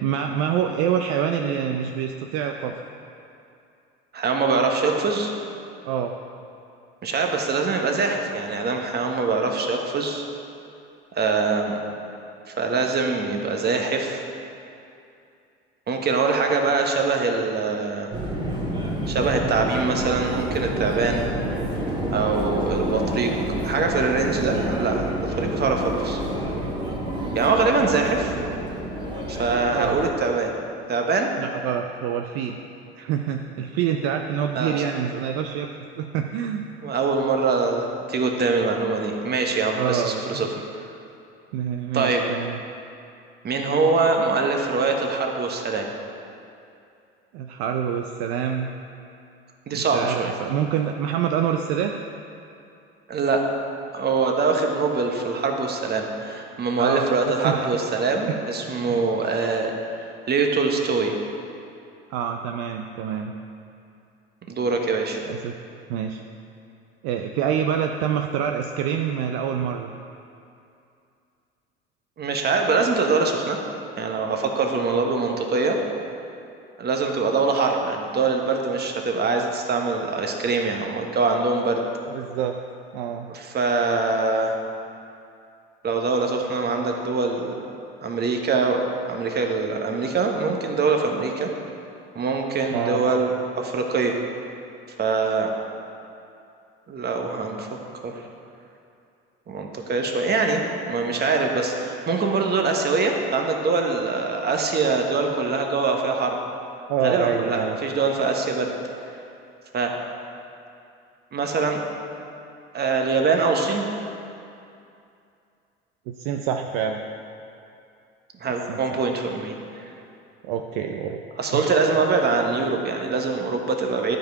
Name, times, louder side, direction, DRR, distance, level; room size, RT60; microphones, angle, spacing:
voice 1, 0.0-2.7 5.8-6.1 29.7-30.0 31.4-32.6 33.0-35.7 36.0-36.7 39.7-40.5 41.5-42.6 47.3-48.7 49.7-51.9 56.8-57.1 57.4-57.7 58.3-58.4 58.9-59.0 62.1-63.3 65.3-65.5 65.9-66.2 67.0-69.9 82.1-82.6 82.9-83.3 92.7-93.0 106.9-107.8 116.1-117.0 118.7-119.0 120.4-121.2 121.5-121.7, right 8 dB, 60° right, 4 dB, 0.5 m, -26 dB
voice 2, 4.1-5.3 7.0-10.2 11.1-11.8 12.5-14.2 15.9-18.1 19.1-21.2 22.1-23.3 23.6-26.2 27.3-28.4 29.3-30.5 30.9-31.3 34.5-34.8 36.8-40.5 40.8-40.9 41.9-42.2 43.4-45.9 49.7-50.3 53.1-53.5 53.9-59.7 60.3-61.1 64.5-65.2 72.2-73.6 74.0-75.8 76.8-81.8 83.3-84.6 85.8-87.5 88.0-91.5 92.1-94.1 95.0-95.5 96.9-97.7 98.0-98.2 99.5-100.6 100.9-106.4 107.0-108.7 109.7-109.9 111.3-111.8 112.7-113.9 118.4-119.8 121.4-124.2, right 4 dB, 35° right, 3 dB, 1.2 m, -23 dB
Subway metro underground, 18.1-30.1, right 1 dB, 15° right, 2.0 m, -28 dB
11.5 x 5.2 x 4.6 m, 2.5 s
hypercardioid pair, 70°, 29 cm